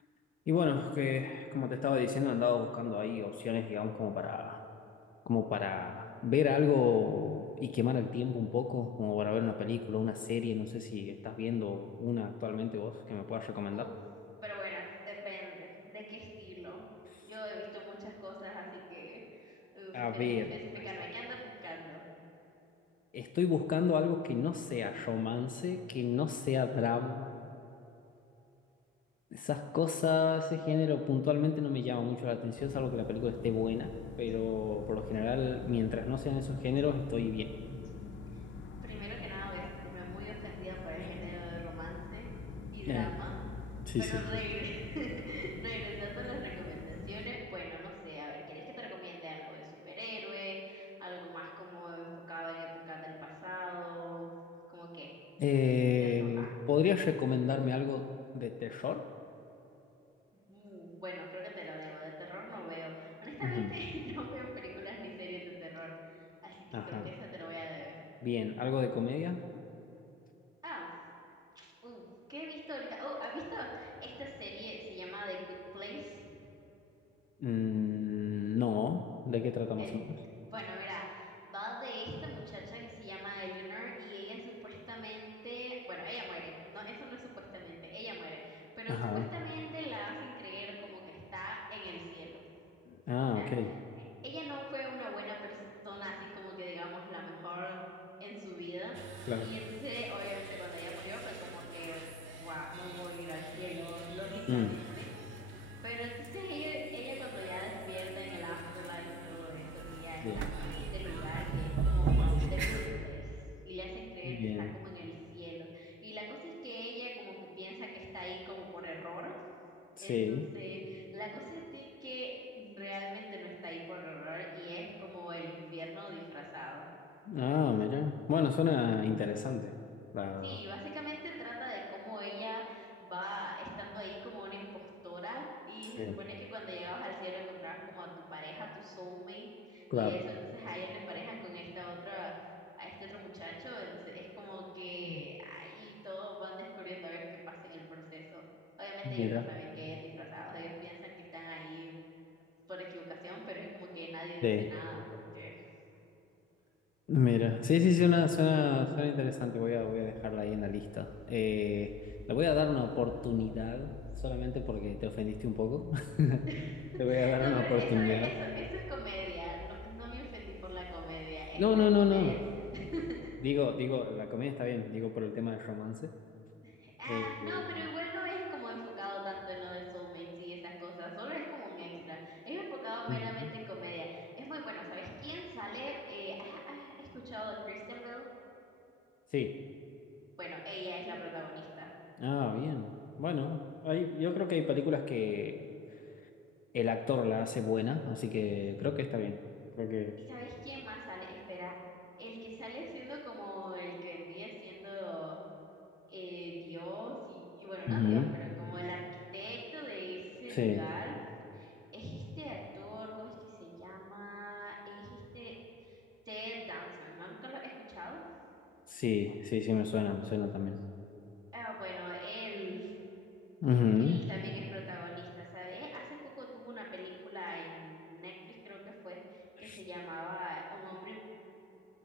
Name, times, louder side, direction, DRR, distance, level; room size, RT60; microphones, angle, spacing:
voice 1, 0.5-4.6 5.3-13.9 17.1-17.2 19.9-20.6 23.1-27.5 29.3-33.9 34.2-37.5 41.0-41.1 42.8-43.1 43.9-44.2 55.4-58.1 58.3-59.1 63.4-63.7 66.7-67.1 68.2-69.4 77.4-80.0 88.9-89.3 92.9-93.7 99.3-99.5 104.5-104.8 110.2-110.4 114.2-114.7 120.0-120.4 127.3-129.8 130.1-130.6 136.0-136.2 139.9-140.2 145.1-145.2 149.0-149.5 154.4-154.7 157.1-163.9 164.2-166.5 167.0-168.3 171.6-172.4 173.4-176.1 177.1-177.7 183.1-183.5 189.3-189.6 192.2-192.9 193.2-195.7 195.9-196.0 196.7-199.4 199.8-200.2 207.9-208.3 210.5-210.9 218.9-220.8 223.6-224.2 229.6-229.8, left 8 dB, 45° left, 8 dB, 0.4 m, -32 dB
voice 2, 14.4-16.8 17.2-22.1 38.3-38.4 38.8-42.3 42.7-43.3 44.0-54.3 54.7-55.1 55.8-56.5 60.3-67.9 70.6-70.9 71.6-76.4 79.8-80.0 80.4-92.4 93.3-97.8 98.2-99.0 99.4-102.0 102.3-105.1 105.3-105.4 105.8-119.4 120.0-126.8 130.4-142.3 142.8-148.4 148.8-151.9 152.7-155.6 166.5-166.8 167.1-172.4 172.7-173.5 176.6-188.3 190.4-191.9 200.3-201.8 202.2-205.4 206.1-211.2 211.5-215.6 215.8-216.0 216.3-218.2 221.5-222.9 223.9-231.2, equal, 20° right, -3 dB, 2.2 m, -43 dB
sound 1, 32.6-47.3, left 4 dB, 70° left, 0.7 m, -45 dB
sound 2, 98.9-112.9, right 2 dB, 75° right, 0.8 m, -38 dB
sound 3, 159.8-173.2, left 1 dB, 5° right, 1.6 m, -49 dB
8.1 x 7.6 x 5.6 m, 3.0 s
cardioid pair, 90°, 20 cm